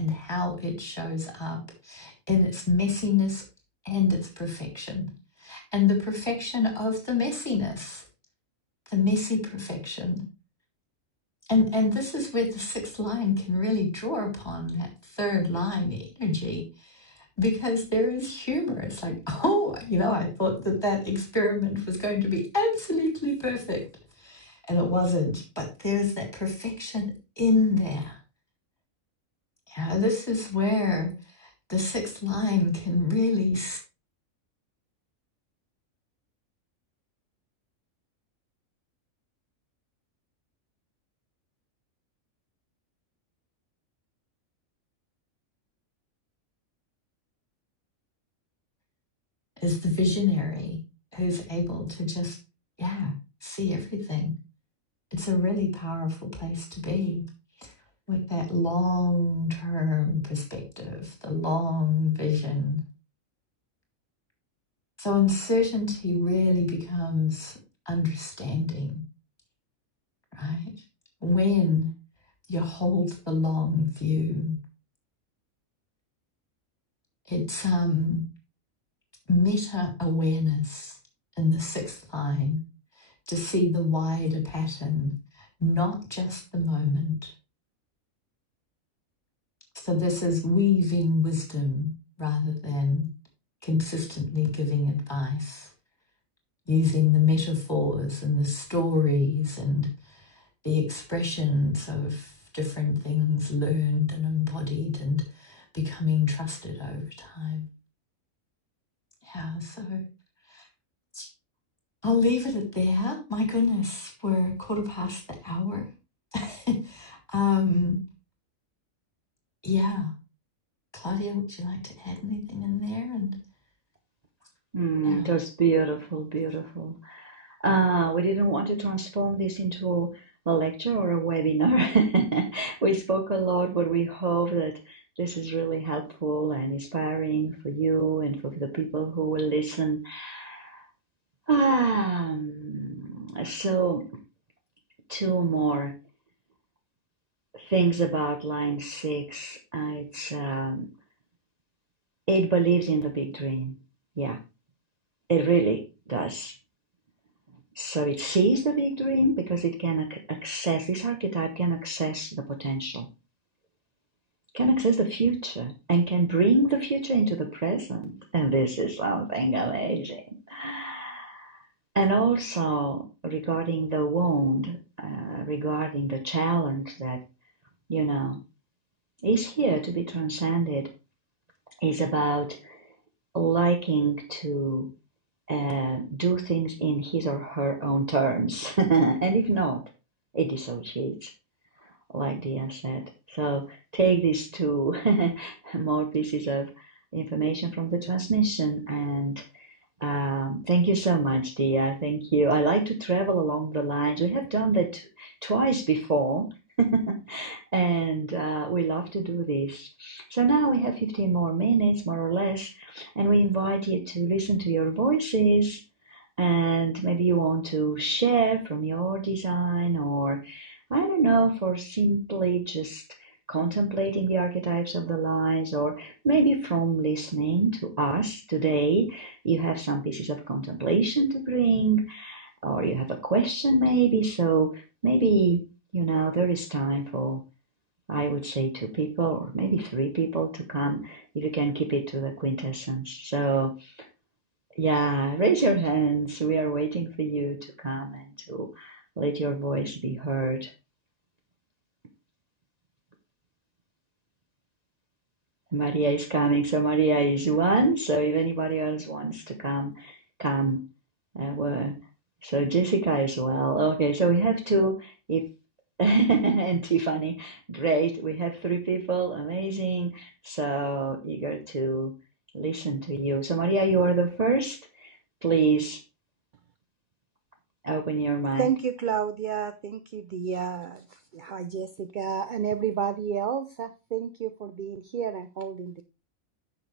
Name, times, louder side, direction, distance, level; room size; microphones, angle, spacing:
voice 1, 0.0-3.4 3.8-5.1 5.4-8.0 8.9-10.2 11.5-23.8 24.2-27.1 27.4-28.2 29.7-31.1 31.4-33.8 49.6-50.8 51.1-52.3 52.8-53.1 53.4-54.3 55.1-57.2 57.6-57.7 58.1-62.8 65.0-67.5 67.9-69.0 70.4-70.7 71.2-71.9 72.5-74.6 77.3-78.2 79.3-80.9 81.4-82.6 83.0-85.1 85.6-87.3 89.8-91.9 92.2-93.1 93.6-95.7 96.7-99.9 100.6-107.7 109.2-110.0 110.5-110.6 111.1-111.3 112.0-115.9 116.3-118.0 119.6-120.1 120.9-123.3 125.0-125.3, left 3 dB, 20° left, 3.1 m, -26 dB
voice 2, 124.7-140.9 141.5-144.1 145.1-145.9 147.5-150.9 152.3-153.7 154.2-154.4 155.3-156.5 157.7-163.1 164.5-170.2 170.5-171.6 171.9-177.2 177.9-178.4 179.2-180.9 181.8-182.9 183.3-184.9 185.5-189.8 190.3-191.3 191.8-199.8 200.0-206.5 206.8-215.8 216.1-235.6 235.9-237.4 238.1-244.1 244.8-250.7 255.7-260.8 261.3-261.9 262.4-265.4 266.0-272.1 272.5-275.2 275.4-276.0 277.8-278.7, right 3 dB, 30° right, 1.0 m, -26 dB
voice 3, 278.6-286.0, right 8 dB, 60° right, 0.5 m, -30 dB
9.8 x 6.8 x 3.3 m
omnidirectional pair, 1.4 m